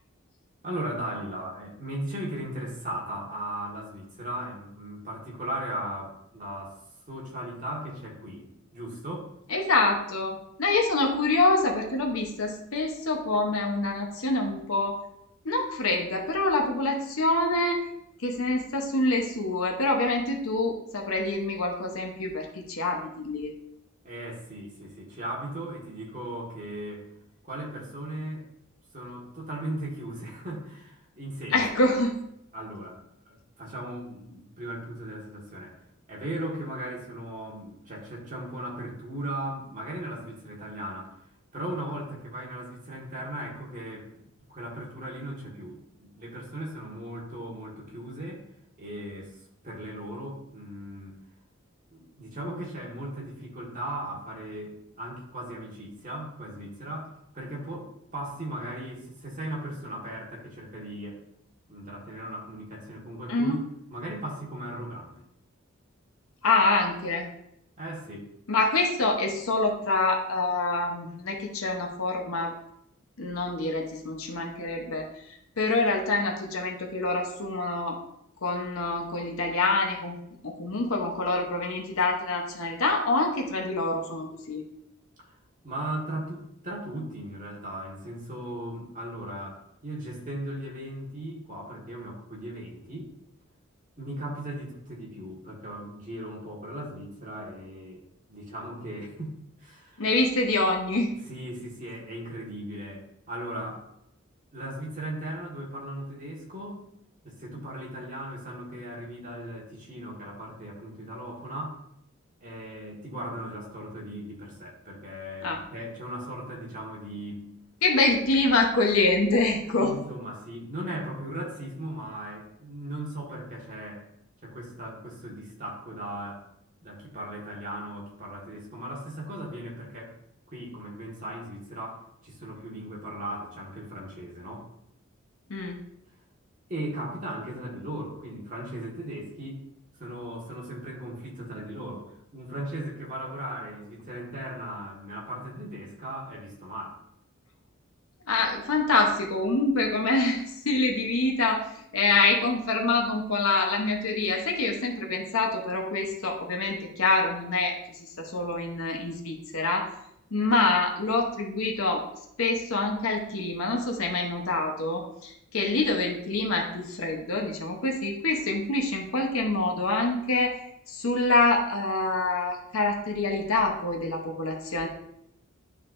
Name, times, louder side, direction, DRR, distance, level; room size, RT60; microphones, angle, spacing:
voice 1, 0.6-9.3 24.0-27.1 27.4-28.5 28.9-31.7 32.5-35.8 36.1-41.2 41.5-48.4 48.8-51.2 51.9-61.2 61.7-63.6 63.9-65.2 67.8-68.3 85.6-93.1 94.0-98.0 98.3-100.0 101.3-103.9 104.5-106.8 107.2-111.8 112.4-117.5 119.8-124.0 124.4-126.5 126.8-130.1 130.5-134.7 136.7-139.6 140.0-147.0, right 1 dB, 40° right, -2 dB, 1.5 m, -37 dB
voice 2, 9.5-15.0 15.4-17.8 18.2-23.5 31.5-32.2 63.3-63.6 66.4-67.3 68.5-72.5 73.2-78.0 78.4-80.2 80.4-84.6 100.0-101.2 115.4-115.6 117.8-119.9 135.5-135.8 148.3-159.9 160.3-162.0 162.4-170.6 170.9-174.9, left 3 dB, 90° left, 1 dB, 0.8 m, -26 dB
10.5 x 3.9 x 2.5 m, 0.77 s
head